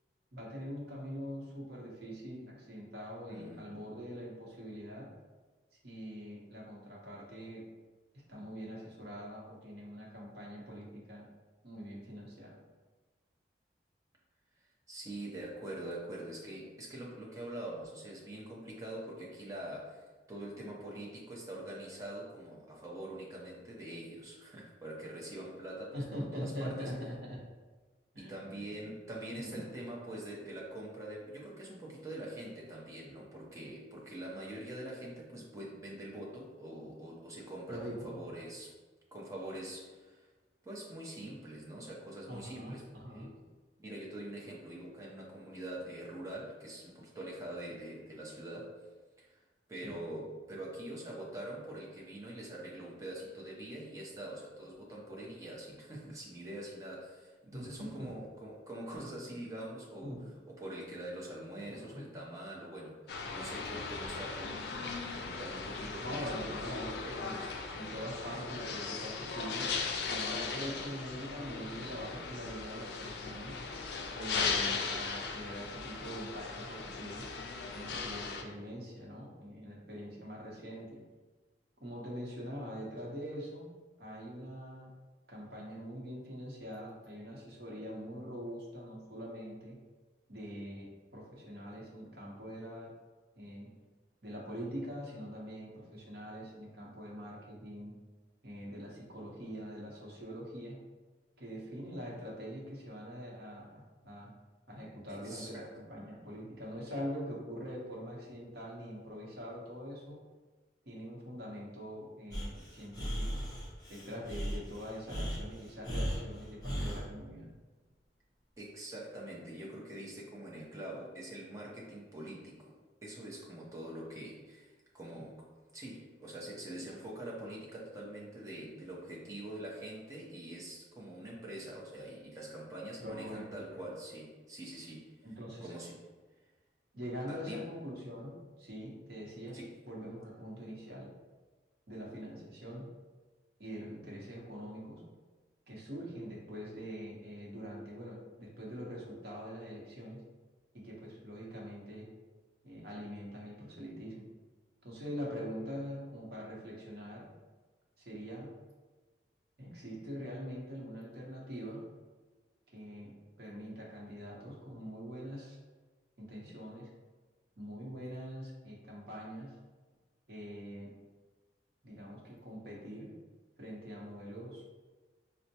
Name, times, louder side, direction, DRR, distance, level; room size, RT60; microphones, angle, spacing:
voice 1, 0.3-5.1 5.8-7.6 8.3-11.3 11.6-12.6 25.9-27.4 28.1-28.8 29.4-29.7 37.7-38.2 42.3-43.3 49.8-50.0 57.5-58.1 59.2-59.4 60.0-60.3 61.7-62.1 66.0-67.4 67.7-69.7 70.0-73.6 74.1-77.3 77.7-81.0 81.8-83.7 84.0-84.9 85.3-89.8 90.3-92.9 93.4-93.7 94.2-98.0 98.4-100.8 101.4-104.3 104.7-110.2 110.9-113.4 113.9-117.5 133.0-133.8 135.2-135.7 136.9-139.6 139.8-141.1 141.9-142.9 143.6-145.0 145.7-150.2 150.7-152.1 152.6-154.3 154.8-157.3 158.0-158.5 159.6-161.8 162.7-163.1 163.4-165.6 166.2-166.9 167.6-169.6 170.3-170.9 171.8-173.1 173.6-174.6, equal, 65° right, -3 dB, 0.8 m, -44 dB
voice 2, 3.3-3.8 14.9-26.9 28.2-38.7 39.1-40.3 40.6-42.8 43.1-43.4 43.8-48.8 49.2-49.4 49.7-60.2 60.5-66.5 67.1-67.6 105.1-105.7 118.6-122.7 123.0-125.5 125.7-135.1 135.6-136.1 137.3-137.6 139.5-139.7, right 1 dB, 20° right, -4 dB, 0.6 m, -44 dB
sound 1, 63.1-78.4, left 4 dB, 70° left, 0.3 m, -38 dB
Breathing, 112.3-117.0, equal, 20° left, 0.6 m, -37 dB
4.3 x 2.1 x 2.7 m, 1.3 s
head